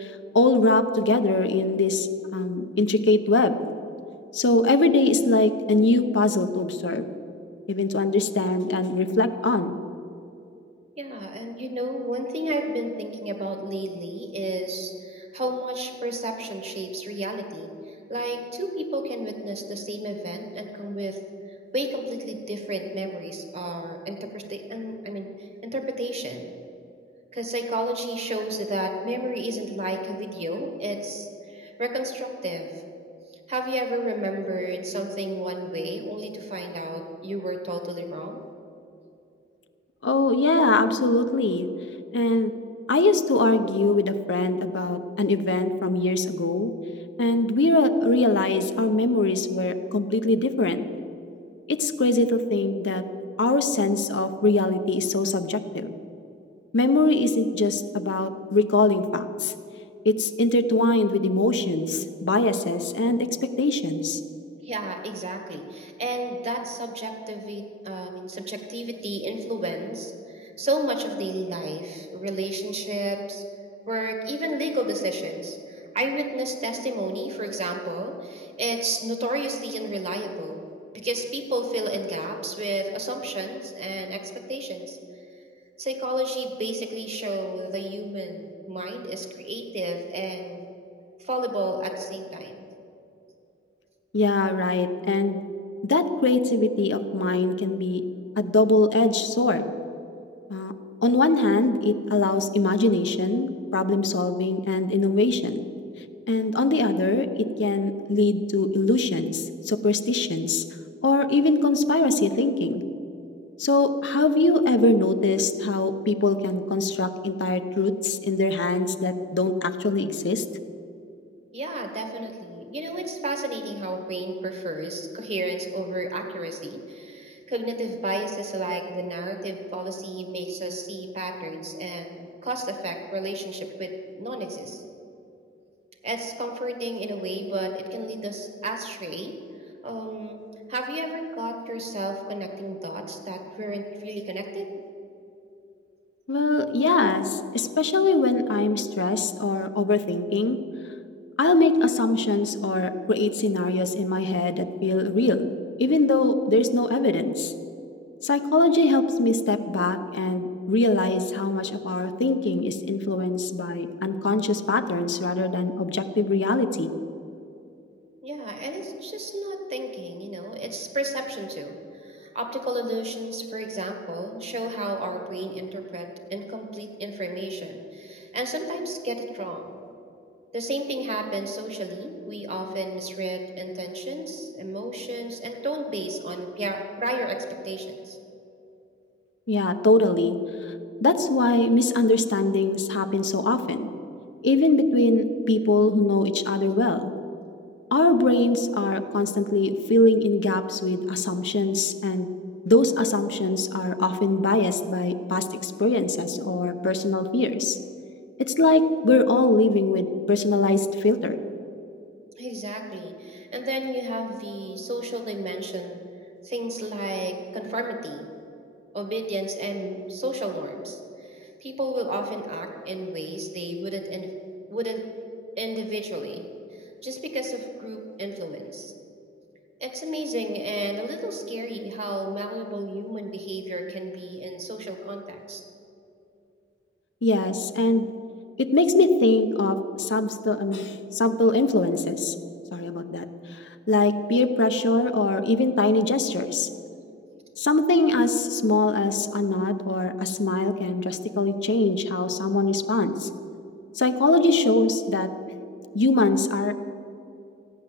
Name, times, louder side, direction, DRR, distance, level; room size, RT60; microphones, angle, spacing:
voice 1, 0.3-2.1 2.3-3.6 4.3-7.1 7.7-9.8 40.0-41.7 42.1-42.5 42.9-46.7 47.2-50.8 51.7-53.0 53.4-55.9 56.7-59.5 60.0-64.2 94.1-95.4 95.8-98.0 98.4-99.7 100.5-100.7 101.0-105.6 106.3-110.6 111.0-112.8 113.6-120.4 146.3-150.6 151.4-155.5 155.8-157.5 158.2-166.9 189.5-190.4 191.0-193.9 194.4-197.1 197.9-202.3 202.7-207.8 208.4-211.4 237.2-238.1 238.6-242.3 242.7-243.2 243.9-246.7 247.6-253.3 254.0-255.3 255.9-256.7, left 2 dB, 90° left, 10 dB, 0.8 m, -22 dB
voice 2, 11.0-21.2 21.7-26.5 27.3-32.8 33.3-38.4 64.6-73.4 73.9-80.7 80.9-85.0 85.8-90.6 91.2-92.5 121.5-134.8 136.0-139.4 139.8-140.4 140.7-144.7 168.2-179.7 180.5-188.2 212.4-216.0 216.4-218.3 218.9-224.3 224.7-225.0 225.6-226.4 226.8-228.9 229.8-235.6, right 1 dB, 35° right, 5 dB, 1.5 m, -32 dB
14.5 x 9.8 x 7.6 m, 2.6 s
head